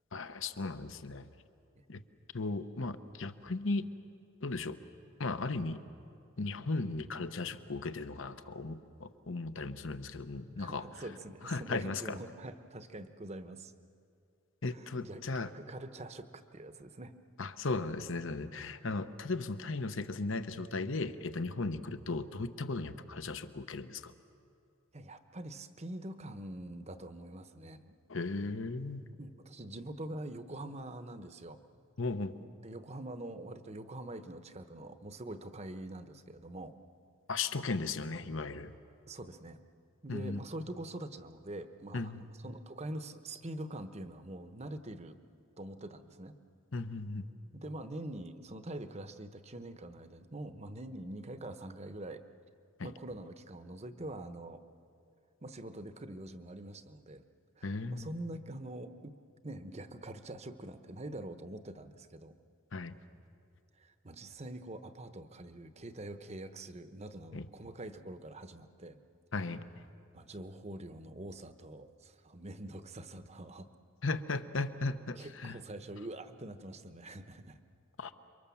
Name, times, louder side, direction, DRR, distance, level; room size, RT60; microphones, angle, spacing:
voice 1, 0.1-1.3 1.9-2.0 2.3-3.8 4.4-4.8 5.2-5.8 6.4-10.9 11.4-12.2 14.6-15.5 17.4-24.1 28.1-29.0 32.0-32.4 37.3-38.7 40.1-40.4 41.9-42.2 46.7-47.2 52.8-52.9 57.6-58.1 62.7-62.9 67.3-67.5 69.3-69.6 74.0-75.6 78.0-78.1, left 3 dB, 65° left, 11 dB, 1.0 m, -36 dB
voice 2, 10.6-13.7 14.7-17.1 18.8-18.9 24.9-28.0 29.2-31.6 32.6-36.8 39.1-39.6 40.0-45.2 45.6-46.3 47.5-52.2 52.8-54.6 55.4-57.3 57.6-59.2 59.4-62.4 63.8-69.0 70.1-73.7 75.2-77.6, right 1 dB, 30° right, 10 dB, 1.0 m, -45 dB
29.0 x 24.0 x 7.2 m, 2.4 s
head